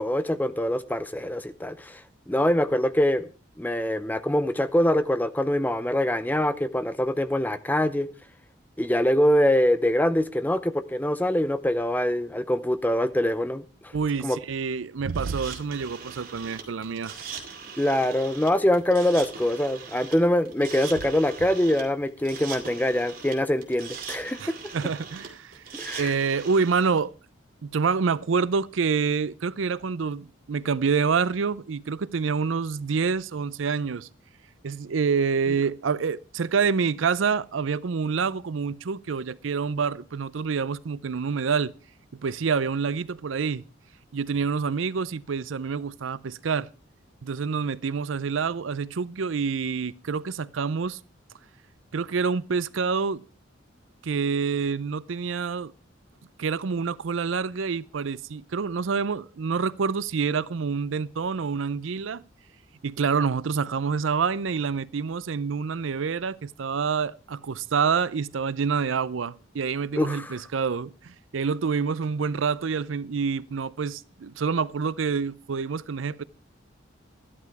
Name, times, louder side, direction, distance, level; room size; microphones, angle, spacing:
voice 1, 0.0-2.0 2.3-3.3 3.6-8.1 8.8-13.6 14.2-14.4 17.8-24.4 25.7-26.1 70.0-70.3, left 1 dB, 10° left, 0.6 m, -24 dB
voice 2, 13.9-17.1 24.4-25.6 26.0-27.1 27.6-34.1 34.6-41.7 42.2-43.6 44.1-46.7 47.2-51.0 51.9-53.2 54.0-55.7 56.4-62.2 62.8-76.2, right 5 dB, 85° right, 0.5 m, -27 dB
sound 1, 15.1-27.0, right 6 dB, 50° right, 2.4 m, -41 dB
13.0 x 11.0 x 4.7 m
head